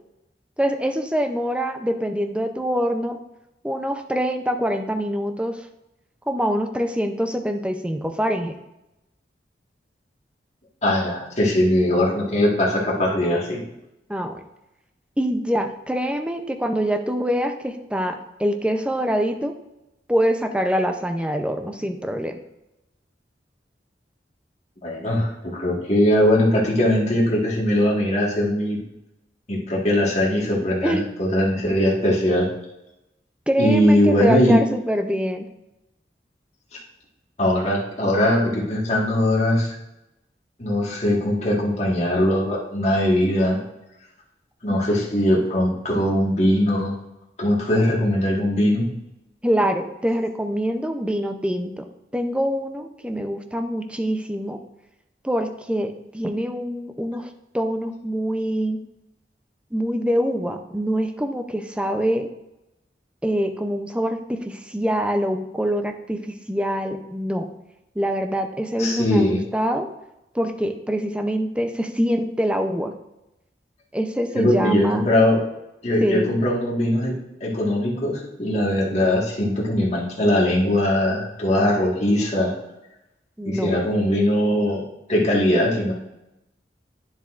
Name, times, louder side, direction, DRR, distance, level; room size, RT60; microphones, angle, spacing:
voice 1, 0.6-3.2 3.6-5.6 6.3-8.6 14.1-14.4 15.2-19.5 20.1-22.4 30.6-31.1 33.5-35.5 49.4-51.8 52.1-54.6 55.2-57.3 57.5-58.8 59.7-62.3 63.2-66.2 66.5-67.5 68.0-69.9 70.3-72.9 73.9-75.1 76.0-76.3 83.4-83.7, equal, 5° right, 6 dB, 0.5 m, -24 dB
voice 2, 10.8-13.6 24.8-28.8 29.5-32.5 33.6-34.6 36.7-36.8 37.4-39.7 40.6-43.6 44.6-46.9 47.4-48.9 68.8-69.4 74.3-75.4 75.8-82.5 83.4-84.8 85.1-85.9, left 1 dB, 40° left, -4 dB, 1.6 m, -20 dB
9.7 x 7.0 x 2.5 m, 0.92 s
head